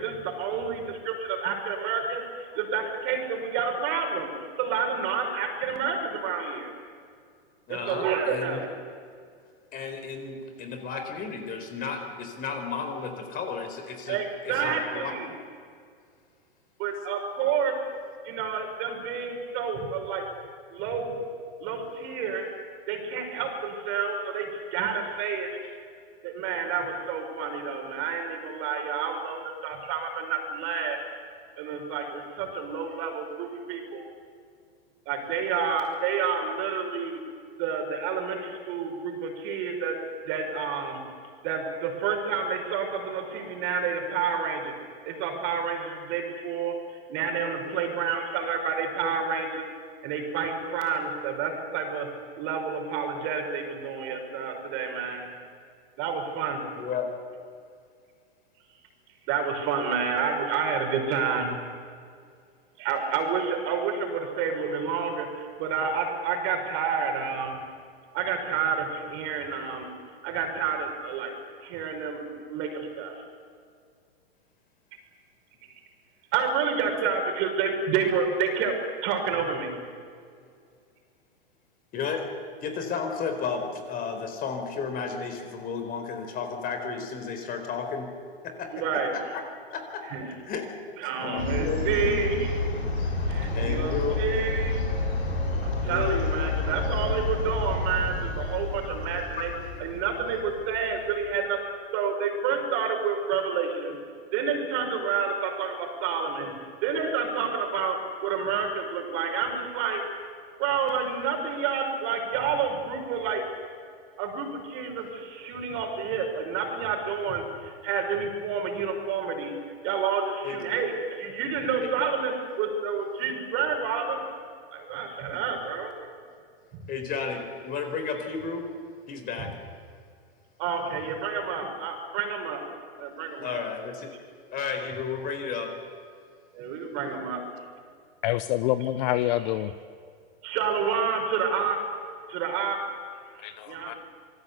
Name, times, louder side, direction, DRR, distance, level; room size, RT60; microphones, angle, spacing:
voice 1, 0.0-6.7 7.7-8.7 14.1-15.4 16.8-17.8 18.2-20.3 20.7-21.3 21.6-22.5 22.9-25.6 26.2-31.0 31.6-34.0 35.1-37.2 37.6-40.0 40.3-41.0 41.4-44.8 45.0-49.7 50.0-52.1 52.4-55.3 56.0-56.7 59.3-61.5 62.8-67.6 68.1-69.9 70.2-71.3 71.6-73.2 76.3-78.8 79.0-79.8 88.7-89.1 90.0-90.3 91.0-92.6 93.3-94.9 95.6-99.5 99.8-101.6 101.9-104.0 104.3-106.5 106.8-110.0 110.6-113.5 114.2-124.2 124.7-125.9 126.7-126.9 129.4-129.5 130.6-132.6 133.0-133.6 136.5-137.4 139.2-139.3 140.4-141.8 142.3-142.8 143.1-144.0, right 6 dB, 40° right, 4 dB, 5.7 m, -29 dB
voice 2, 7.7-8.6 9.7-14.2 14.6-15.1 56.8-57.1 81.9-82.2 82.6-88.1 88.4-88.7 89.1-89.4 89.7-90.0 90.5-90.6 91.0-92.4 92.7-92.8 93.5-94.2 95.8-96.2 120.4-120.6 121.8-121.9 125.3-125.4 126.9-128.6 129.1-129.5 133.4-134.1 134.5-135.7, left 5 dB, 30° left, 5 dB, 4.4 m, -33 dB
Ambiente Serralves, 91.4-101.2, left 2 dB, 85° left, 6.2 m, -29 dB
voice 3, 138.2-139.7 143.4-143.9, left 15 dB, 45° left, 13 dB, 1.0 m, -27 dB
26.5 x 20.5 x 8.4 m, 2.2 s
hypercardioid pair, 120°, 31 cm